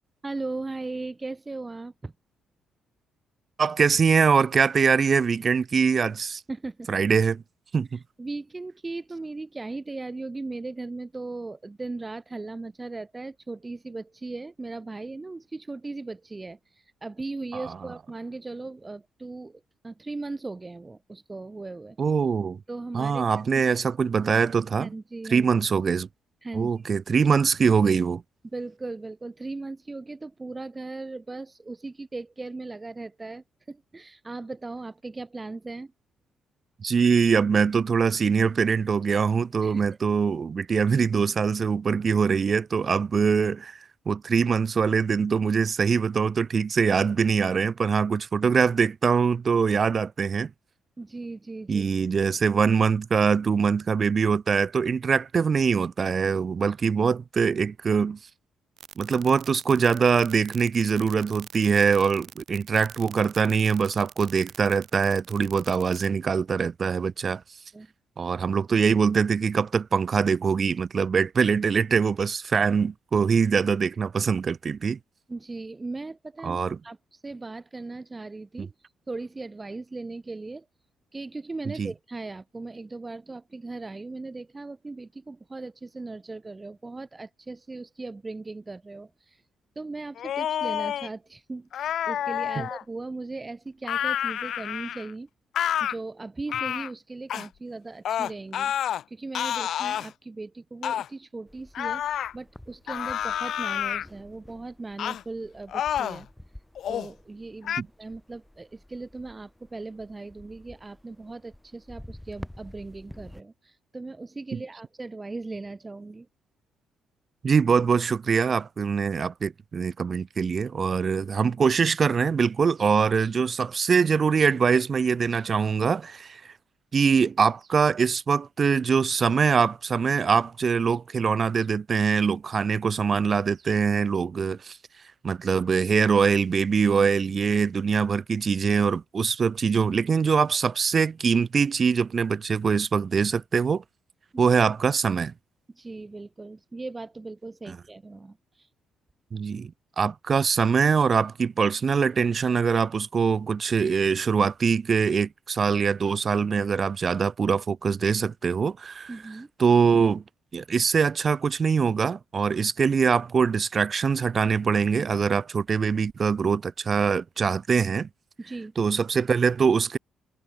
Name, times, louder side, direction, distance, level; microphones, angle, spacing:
voice 1, 0.2-2.1 6.5-6.9 7.9-22.0 22.7-23.6 24.8-25.5 26.4-26.7 28.5-35.9 39.6-39.9 51.0-51.9 56.7-57.0 67.7-67.9 75.3-78.7 79.1-80.7 81.1-89.4 89.8-95.3 95.8-98.7 99.1-106.3 106.9-116.3 144.3-144.5 145.7-148.7 159.1-159.5 168.4-168.7, right 3 dB, 20° right, 0.7 m, -38 dB
voice 2, 3.6-6.4 6.9-7.4 7.7-8.0 22.0-22.6 22.9-24.9 25.3-26.1 26.5-28.2 36.8-43.8 44.1-50.5 51.7-58.2 59.0-67.4 68.2-75.0 76.4-76.8 78.6-78.7 81.8-81.9 92.6-92.7 107.8-107.9 114.5-114.6 117.4-126.5 126.9-134.8 135.2-143.8 144.4-145.3 147.7-147.8 149.3-159.1 159.6-160.2 160.5-168.1 168.8-170.0, right 6 dB, 40° right, 1.0 m, -23 dB
sound 1, 58.8-66.1, right 9 dB, 65° right, 1.6 m, -45 dB
sound 2, 90.2-91.1 91.7-92.8 93.9-95.1 95.6-96.0 96.5-96.9 97.3-97.5 98.1-99.0 99.4-100.1 100.8-101.1 101.8-102.3 102.9-104.1 105.0-105.2 105.7-106.2 106.8-107.1 107.7-107.8, left 10 dB, 65° left, 0.9 m, -29 dB
sound 3, 101.5-113.4, left 1 dB, 5° left, 2.7 m, -49 dB
cardioid pair, 90°, 0 cm